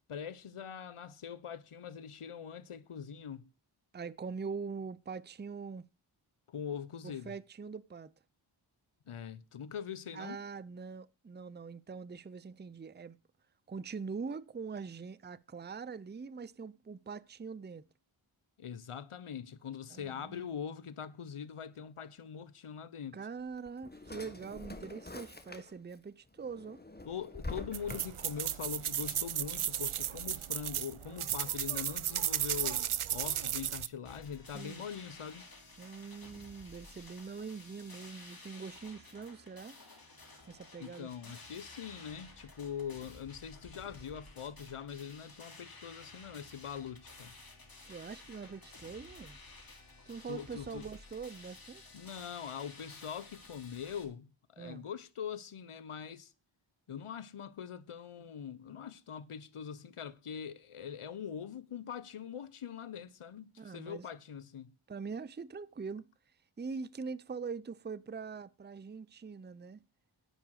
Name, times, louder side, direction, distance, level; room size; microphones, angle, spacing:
voice 1, 0.1-3.4 6.5-7.3 9.1-10.4 18.6-23.2 27.1-35.4 40.8-47.3 50.3-50.9 51.9-54.3 54.5-56.3 56.9-64.7, left 7 dB, 85° left, 1.0 m, -43 dB
voice 2, 3.9-5.8 7.0-8.1 10.1-13.2 13.7-17.8 19.9-20.4 23.1-26.8 34.5-34.9 35.8-39.8 40.5-41.3 47.9-49.4 50.1-51.8 54.6-54.8 63.6-64.1 64.9-66.0 66.6-69.8, right 5 dB, 20° right, 0.6 m, -43 dB
Drawer open or close, 23.4-26.0 26.4-28.4, left 2 dB, 20° left, 1.8 m, -45 dB
sound 1, 27.7-33.9, right 10 dB, 80° right, 0.7 m, -34 dB
sound 2, 34.0-54.0, left 2 dB, 45° left, 3.3 m, -53 dB
10.5 x 8.7 x 6.5 m
wide cardioid pair, 55°, 49 cm